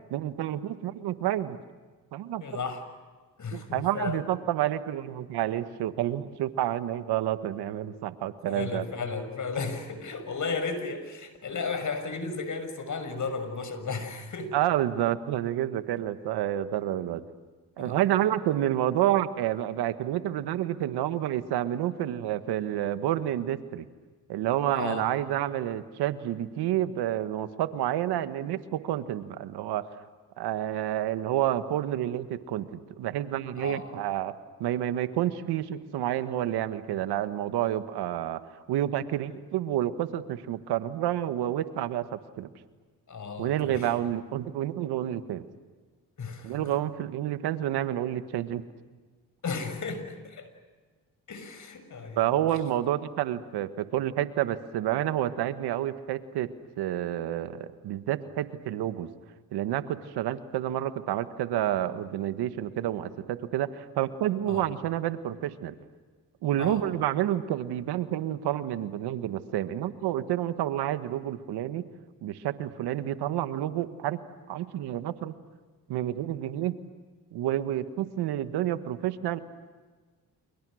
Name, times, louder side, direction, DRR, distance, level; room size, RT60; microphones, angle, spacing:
voice 1, 0.1-1.6 2.1-2.6 3.5-8.8 14.5-17.2 17.8-23.8 24.3-29.8 30.4-32.7 33.0-34.3 34.6-38.4 38.7-42.5 43.4-45.4 46.4-48.6 52.1-56.5 56.8-59.1 59.5-65.7 66.4-71.8 72.2-74.2 74.5-75.3 75.9-76.8 77.3-79.4, right 12 dB, 85° right, 11 dB, 1.5 m, -29 dB
voice 2, 2.4-2.8 3.4-4.2 8.5-14.5 16.0-16.1 17.8-17.9 24.7-25.1 33.6-33.9 43.1-43.9 46.2-46.7 49.4-50.5 51.3-52.3 64.5-64.7 66.6-66.8, left 4 dB, 50° left, 9 dB, 6.4 m, -34 dB
30.0 x 29.5 x 6.4 m, 1.4 s
supercardioid pair, 70°, 38 cm